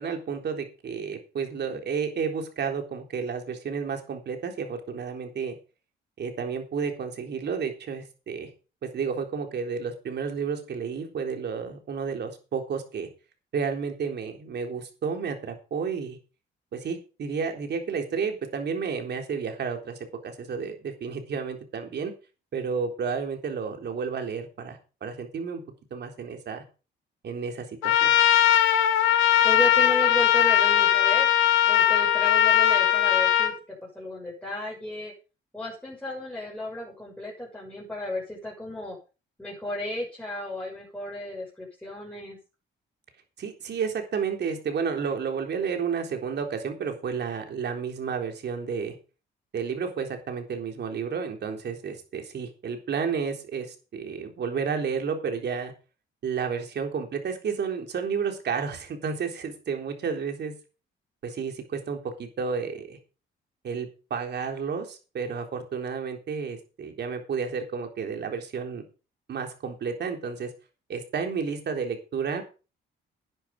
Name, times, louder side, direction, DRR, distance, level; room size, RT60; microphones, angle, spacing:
voice 1, 0.0-5.6 6.2-8.5 8.9-13.1 13.5-16.2 16.7-22.1 22.5-25.6 25.9-26.6 27.2-28.1 43.4-49.0 49.5-55.7 56.2-60.5 61.2-63.0 63.6-68.8 69.3-70.5 70.9-72.4, right 6 dB, 60° right, 4 dB, 3.8 m, -31 dB
Trumpet, 27.8-33.5, left 10 dB, 85° left, 2.0 m, -20 dB
voice 2, 29.4-31.3 31.7-35.1 35.5-39.0 39.4-42.4, left 1 dB, 5° left, -4 dB, 6.7 m, -34 dB
11.0 x 10.5 x 5.4 m, 0.33 s
cardioid pair, 90°, 20 cm